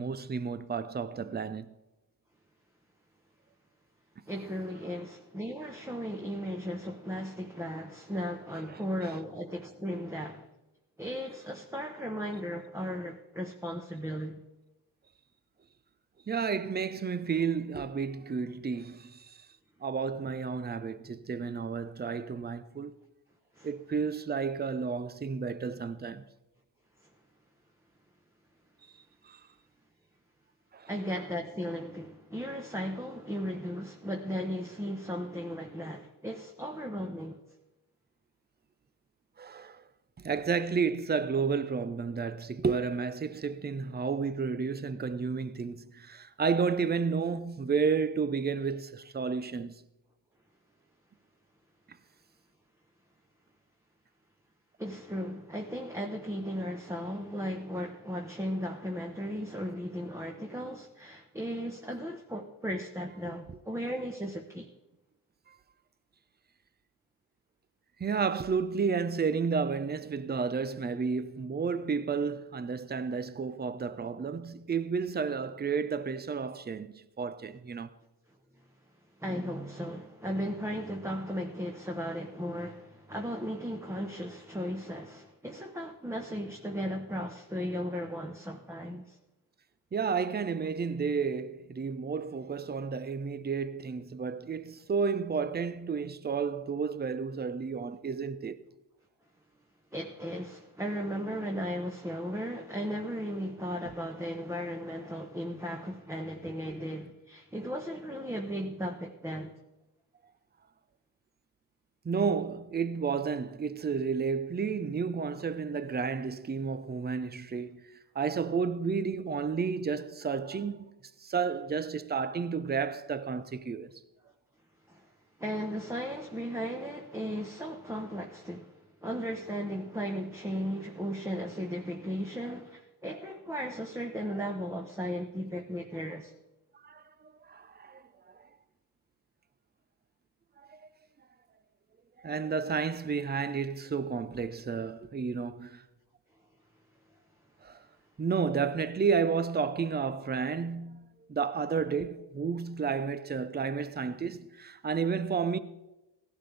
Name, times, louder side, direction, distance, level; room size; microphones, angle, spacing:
voice 1, 0.0-1.8 8.7-8.8 16.3-19.4 19.8-22.9 23.6-26.3 29.2-29.4 30.7-30.9 39.4-39.8 40.2-49.8 65.5-65.6 68.0-77.9 89.9-98.6 112.0-117.8 118.1-120.9 121.2-123.9 136.8-138.5 140.7-140.9 142.2-145.8 147.6-147.8 148.2-155.6, right 5 dB, 20° right, 0.7 m, -31 dB
voice 2, 4.3-10.5 11.0-14.4 23.5-23.7 27.0-27.1 30.9-37.4 54.8-64.7 79.2-89.2 99.9-109.5 124.9-125.1 125.4-136.3, equal, 5° right, 1.1 m, -36 dB
16.0 x 11.5 x 3.4 m
supercardioid pair, 70°, 44 cm